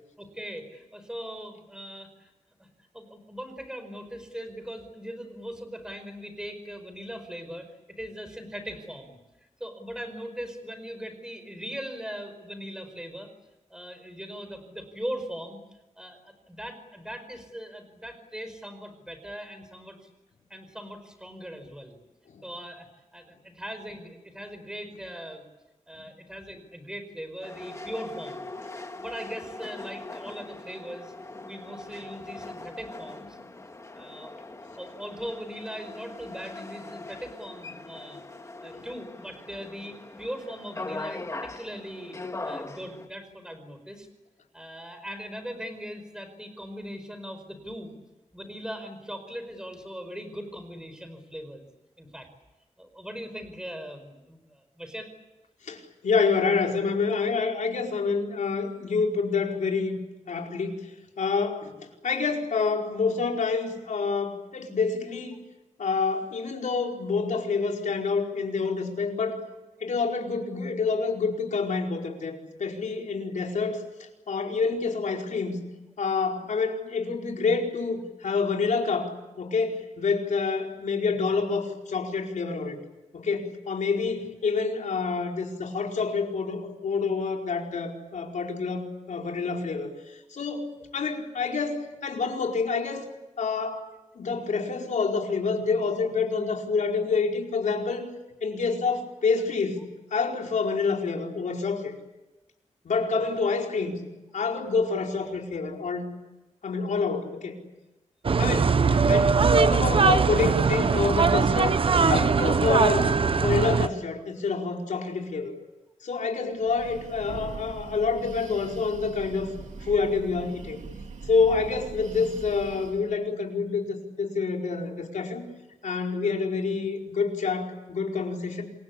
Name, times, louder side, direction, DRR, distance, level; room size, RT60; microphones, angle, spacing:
voice 1, 0.2-2.3 2.6-2.7 2.9-9.2 9.6-13.3 13.7-15.6 16.0-20.1 20.5-22.0 22.4-25.5 25.9-28.5 28.9-31.1 31.4-33.4 33.9-34.3 34.7-38.3 38.6-42.2 42.4-44.1 44.5-47.9 48.3-51.6 52.0-52.3 52.8-55.1 81.1-81.2, equal, 5° right, 8 dB, 5.1 m, -40 dB
sound 1, 27.4-43.1, left 2 dB, 25° left, 1.8 m, -41 dB
voice 2, 55.6-60.0 60.3-60.9 61.2-61.7 62.0-65.4 65.8-69.5 69.8-73.8 74.3-75.6 76.0-82.8 83.1-93.0 93.4-93.9 94.1-98.1 98.4-99.8 100.1-101.9 102.8-104.0 104.3-106.1 106.6-107.6 108.4-111.8 112.1-115.5 116.0-119.5 119.8-120.8 121.2-125.4 125.8-128.6, left 4 dB, 85° left, 1 dB, 4.8 m, -27 dB
sound 2, 108.2-113.9, right 5 dB, 45° right, 0.8 m, -21 dB
Breathing, 116.5-123.2, right 4 dB, 75° right, 2.4 m, -42 dB
27.5 x 23.5 x 8.6 m, 1.0 s
wide cardioid pair, 135°, 12 cm